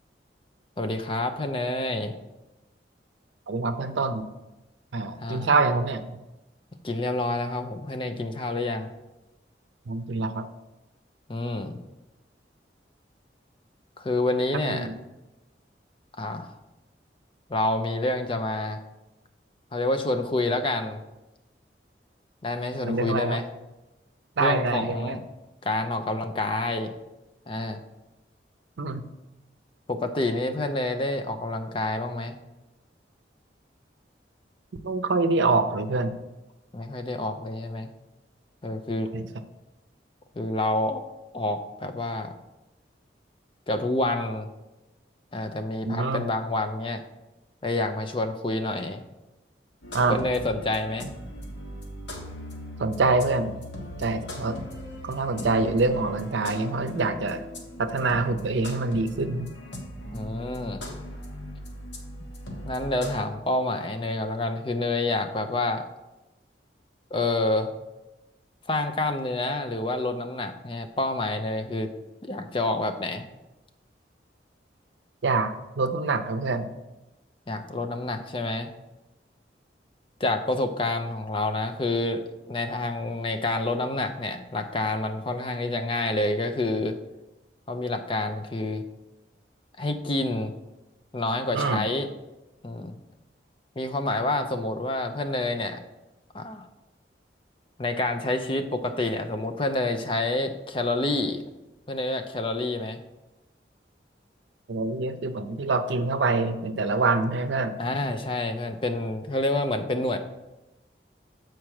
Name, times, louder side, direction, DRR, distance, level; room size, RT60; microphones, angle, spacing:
voice 1, 0.8-2.2 5.2-5.5 6.8-8.9 11.3-11.8 14.0-14.9 16.2-16.5 17.5-18.8 19.7-21.0 22.4-23.4 24.4-25.2 25.6-26.9 27.5-27.8 29.9-32.4 36.7-37.9 38.6-39.1 40.4-41.0 41.3-42.3 43.7-44.5 45.3-47.0 47.6-49.0 50.1-51.1 55.4-55.5 60.1-60.8 62.6-65.8 67.1-67.7 68.7-71.9 72.2-73.3 77.5-78.7 80.2-86.9 87.7-88.8 89.8-90.5 91.1-92.1 92.6-93.0 93.8-95.8 96.3-96.7 97.8-101.4 101.9-103.0 107.8-110.2, left 2 dB, 30° left, 7 dB, 0.5 m, -28 dB
voice 2, 3.5-4.3 4.9-6.2 9.9-10.4 14.5-14.9 22.8-23.4 24.4-25.2 28.8-29.0 34.8-36.2 39.1-39.3 45.9-46.3 49.9-50.2 52.8-53.6 54.0-54.6 55.0-57.4 57.8-59.5 75.2-76.7 91.5-91.8 104.7-107.7, right 3 dB, 85° right, 10 dB, 0.6 m, -25 dB
sound 1, 49.8-63.2, left 1 dB, 80° left, 1.3 m, -39 dB
7.3 x 4.6 x 4.8 m, 1.0 s
head